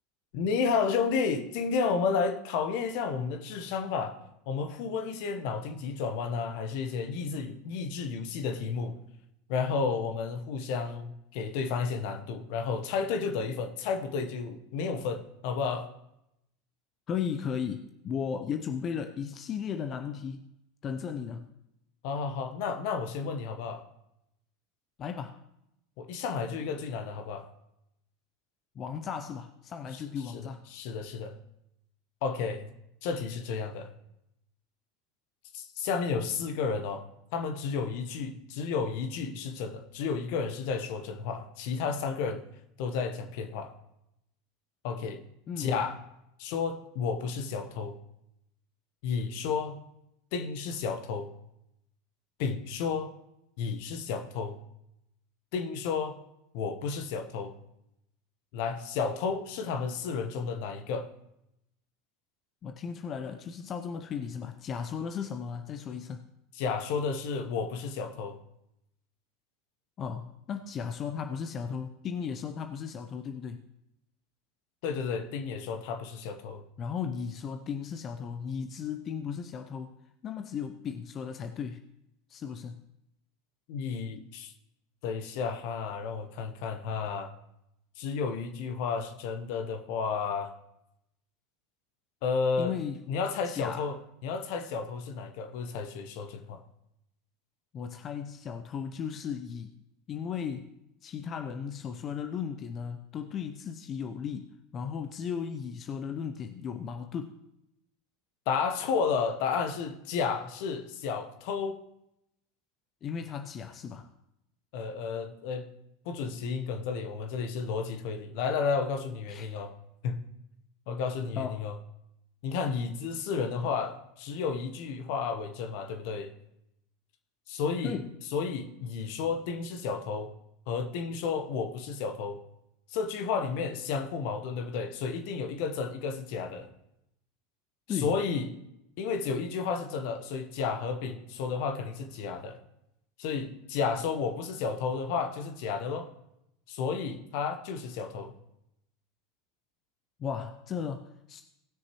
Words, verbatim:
你好，兄弟，今天我们来考验一下我们的智商吧。我们互问一些脑筋急转弯啊，还是一些益智益智游戏的题目，然后我们互相给对方一些难度，然后猜对就得一分，猜不对就没有分，好不好？可以可以，我也准备了一系列的难题，等着你呢。好好好，那那我先问你好不好？来吧，我一上来就一个最难的，好不好？王炸是吧？上来就丢王是的，炸。是的，是的。OK，这题是这样的。下面有四个人哦，他们只有一句，只有一句是真的，只有一个人是在说真话，其他三个人都在讲骗话。OK，嗯，甲说我不是小偷，乙说丁是小偷，丙说乙是小偷，丁说我不是小偷。来，小偷是他们四人中的哪一个？我听出来了，就是照这么推理是吧？甲说的是什么啊？再说一次。甲说的是我不是小偷，哦，那甲说他不是小偷，丁也说他不是小偷，对不对？对对对，丁也说他不是小偷。然后乙说丁是小偷，乙知丁不是小偷，那么只有丙说的才对，是不是？你等一下哈，让我看看哈，只有一句话是真的的话，呃，因为你要猜小甲，偷，你要猜小偷是哪一个，不是猜谁说真话。我猜小偷就是乙，因为其他人所说的论点呢都对自己有利，然后只有乙说的论点有矛盾。答错了，答案是甲是小偷。因为他假是吧？呃呃呃，不准谐音梗，这里我们这里是逻辑推理。来来来，我告诉你原因哦。我告诉你原因哦。哦，你看已知四人的话，只有一句话为真嘛，对不对？所以对，所以乙说丁是小偷，和丁说我不是小偷，这句话里面相互矛盾，对不对？所以一定有一个真，一个是假的。所对，以因为只有一句话是真的，所以甲和丙说的话肯定是假的。所以甲说我不是小偷的话就是假的咯，所以他就是小偷。哇，这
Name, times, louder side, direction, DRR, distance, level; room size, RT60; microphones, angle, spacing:
voice 1, 0.3-4.2 4.5-9.0 9.5-15.9 22.0-23.8 26.0-27.5 29.9-30.1 30.3-30.4 30.7-31.4 32.2-32.7 33.0-33.9 35.5-37.0 37.3-42.4 42.8-43.7 44.8-45.2 45.6-46.0 46.4-48.0 49.0-49.8 50.3-51.3 52.4-53.1 53.6-54.6 55.5-56.2 56.5-57.5 58.5-61.1 66.6-68.4 74.8-76.6 83.7-84.5 85.0-87.3 88.0-90.5 92.2-92.7 93.1-96.6 108.5-111.8 114.7-115.7 116.0-119.7 120.0-120.2 120.9-121.7 122.4-126.3 127.5-128.0 128.3-130.3 130.7-132.4 132.9-136.7 137.9-138.5 139.0-142.6 143.2-146.1 146.7-148.3, left 5 dB, 60° left, 7 dB, 1.1 m, -32 dB
voice 2, 17.1-20.5 20.8-21.5 25.0-25.4 28.8-30.6 45.5-45.7 62.6-66.2 70.0-73.6 76.8-79.9 80.2-81.8 82.3-82.8 92.6-93.0 93.5-93.9 97.7-99.7 100.1-100.7 101.0-107.4 113.0-114.1 119.3-119.5 121.4-121.7 127.8-128.1 137.9-138.2 150.2-151.4, left 7 dB, 40° left, 7 dB, 0.7 m, -36 dB
19.0 x 6.5 x 3.1 m, 0.83 s
hypercardioid pair, 85°, 0 cm